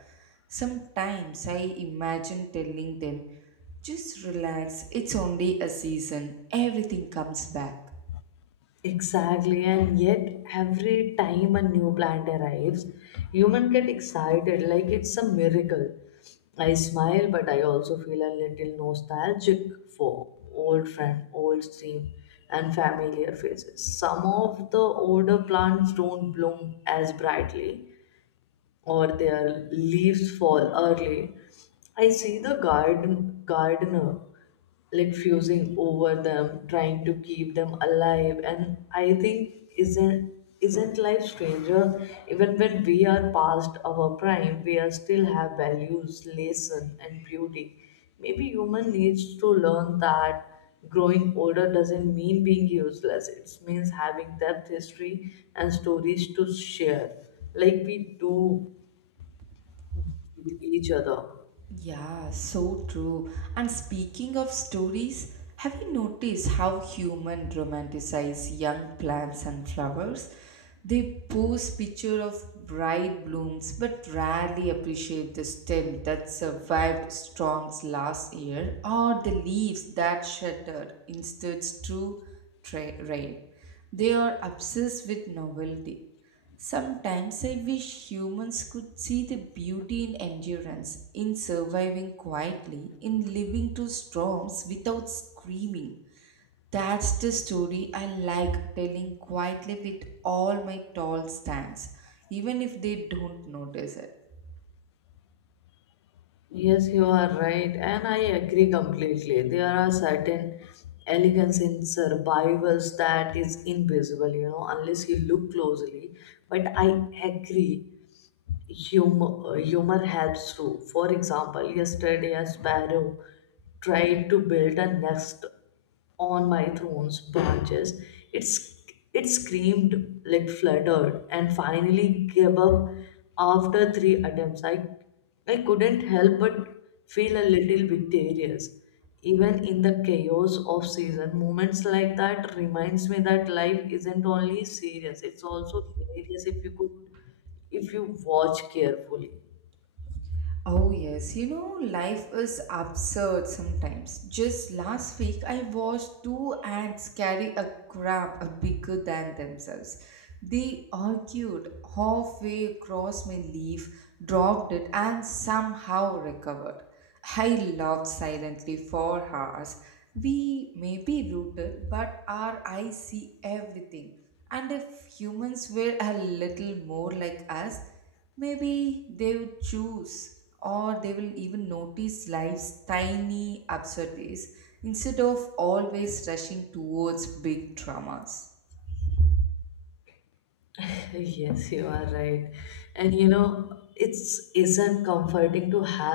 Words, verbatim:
Sometimes I imagine telling them, just relax, it's only a season, everything comes back. Exactly, and yet every time a new plant arrives, human get excited like it's a miracle. I smile, but I also feel a little nostalgic for old friend, old stream, and familiar faces. Some of the older plants don't bloom as brightly, or their leaves fall early. I see the garden gardener like fusing over them, trying to keep them alive. And I think isn't isn't life stranger? Even when we are past our prime, we are still have values, lesson, and beauty. Maybe human needs to learn that growing older doesn't mean being useless. It means having depth, history, and stories to share, like we do with each other. Yeah, so true. And speaking of stories, have you noticed how human romanticize young plants and flowers? They post picture of bright blooms but rarely appreciate the stem that survived storms last year or the leaves that shattered instead through tra- rain. They are obsessed with novelty. Sometimes I wish humans could see the beauty in endurance, in surviving quietly, in living through storms without screaming. That's the story I like telling quietly with all my tall stands, even if they don't notice it. Yes, you are right, and I agree completely. There are certain elegance in survivals that is invisible, you know, unless you look closely. But I agree, humor, humor helps too. For example, yesterday a sparrow tried to build a nest on my throne's branches. It's it screamed like fluttered and finally gave up after three attempts. I I couldn't help but feel a little victorious. Even in the chaos of season, moments like that reminds me that life isn't only serious, it's also hilarious if you could if you watch carefully. Oh, yes, you know, life is absurd sometimes. Just last week, I watched two ants carry a crab bigger than themselves. They argued halfway across my leaf, dropped it, and somehow recovered. I laughed silently for hours. We may be rooted, but our eyes see everything. And if humans were a little more like us, maybe they would choose or they will even notice life's tiny absurdities instead of always rushing towards big dramas. Yes, you are right. And you know, it's isn't comforting to have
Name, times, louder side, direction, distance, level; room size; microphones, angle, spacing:
voice 1, 0.5-3.2 3.8-7.7 61.7-65.3 65.6-82.1 82.6-83.4 83.9-85.9 86.6-95.9 96.7-99.9 100.2-104.1 150.6-166.7 167.2-174.1 174.5-174.8 175.1-177.8 178.4-180.3 180.6-188.4 189.0-189.3, right 6 dB, 40° right, 1.4 m, -30 dB
voice 2, 8.8-16.0 16.6-20.3 20.5-22.1 22.5-27.9 28.9-31.4 32.0-34.3 34.9-47.7 48.2-50.6 50.9-57.2 57.5-58.7 60.0-61.4 106.5-110.7 111.1-117.8 118.7-123.3 123.8-125.5 126.2-128.7 129.1-133.1 133.4-135.0 135.5-136.7 137.1-138.7 139.2-145.8 146.1-147.0 147.7-149.3 190.8-196.1, left 14 dB, 70° left, 0.4 m, -25 dB
8.4 x 7.3 x 4.2 m
hypercardioid pair, 120°, 15 cm